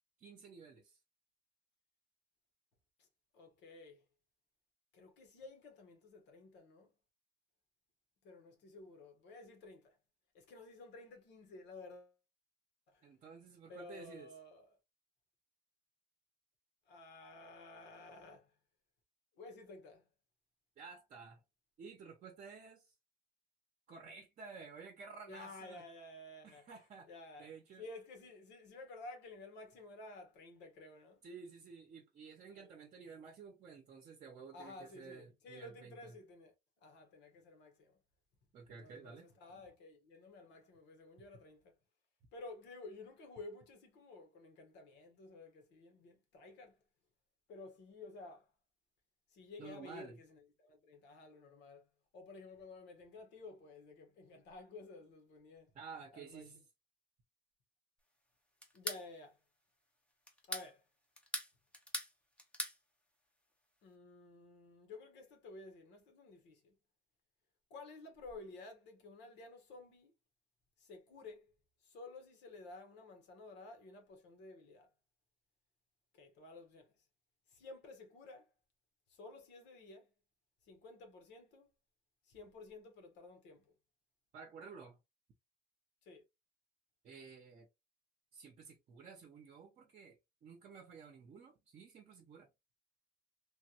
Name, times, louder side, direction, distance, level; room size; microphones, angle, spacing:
voice 1, 0.2-1.0 13.0-14.3 20.8-21.4 21.8-22.9 23.9-25.8 26.4-27.1 27.4-27.8 31.2-36.1 38.5-39.3 39.5-39.6 49.6-50.2 55.7-56.6 84.3-85.0 87.0-87.7 88.3-92.5, right 5 dB, 45° right, 0.7 m, -53 dB
voice 2, 3.3-4.0 4.9-6.9 8.2-10.0 10.3-12.2 12.9-13.0 13.7-14.7 16.9-18.5 19.4-20.1 25.3-26.7 27.1-27.5 27.8-31.2 32.5-32.7 34.5-36.5 36.8-38.0 38.7-41.8 42.3-46.8 47.5-48.5 49.3-55.7 56.1-56.4 58.7-59.4 60.5-60.8 63.8-66.8 67.7-70.1 70.8-71.5 71.8-74.9 76.1-76.9 77.5-78.5 79.1-80.1 80.6-81.7 82.2-83.7 86.0-86.2, left 2 dB, 80° left, 1.2 m, -53 dB
sound 1, 58.6-59.0 60.3-60.7 61.2-62.1 62.4-62.8, left 1 dB, 5° left, 0.5 m, -40 dB
3.3 x 2.2 x 2.8 m
cardioid pair, 165°, 18 cm